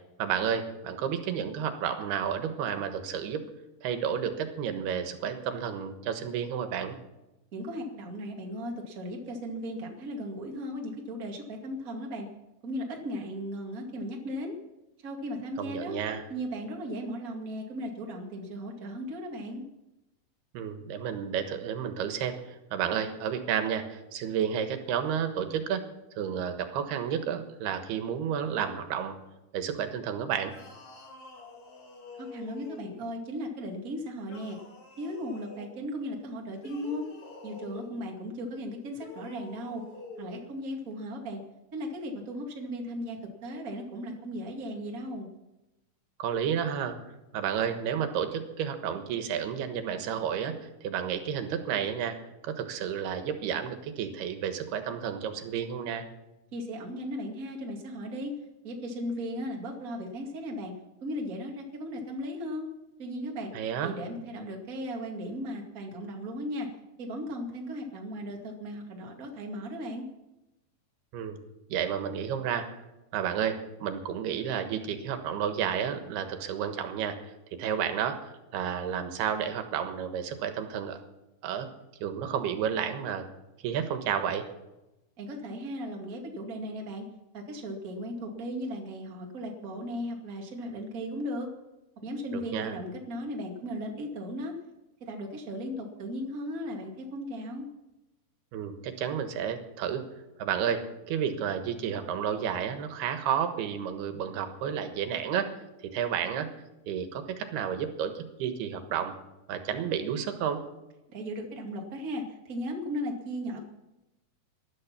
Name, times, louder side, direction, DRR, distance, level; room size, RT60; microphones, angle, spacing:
voice 1, 0.2-3.4 3.8-7.0 15.6-16.2 20.5-25.8 26.2-29.2 29.5-30.5 46.2-47.0 47.3-52.2 52.4-56.0 63.5-63.9 71.1-71.4 71.7-72.7 73.1-77.3 77.6-81.0 81.4-81.7 82.0-83.2 83.6-84.4 92.3-92.8 98.5-100.0 100.4-100.8 101.1-105.5 105.9-106.5 106.9-109.1 109.5-110.6, right 8 dB, 90° right, 7 dB, 3.3 m, -31 dB
voice 2, 7.5-12.3 12.6-14.5 15.0-15.9 16.3-19.6 32.2-34.6 35.0-37.1 37.4-39.8 40.2-41.4 41.7-45.3 56.5-58.3 58.6-60.7 61.0-62.7 63.0-63.5 63.8-66.7 67.0-70.1 85.2-87.1 87.3-91.5 92.0-94.5 95.0-97.7 111.1-113.6, equal, 30° right, 1 dB, 1.9 m, -36 dB
sound 1, 30.4-33.2 34.2-35.7 36.5-38.1 38.9-40.4, left 4 dB, 50° left, 3.5 m, -46 dB
19.5 x 12.0 x 5.9 m, 0.97 s
omnidirectional pair, 4.5 m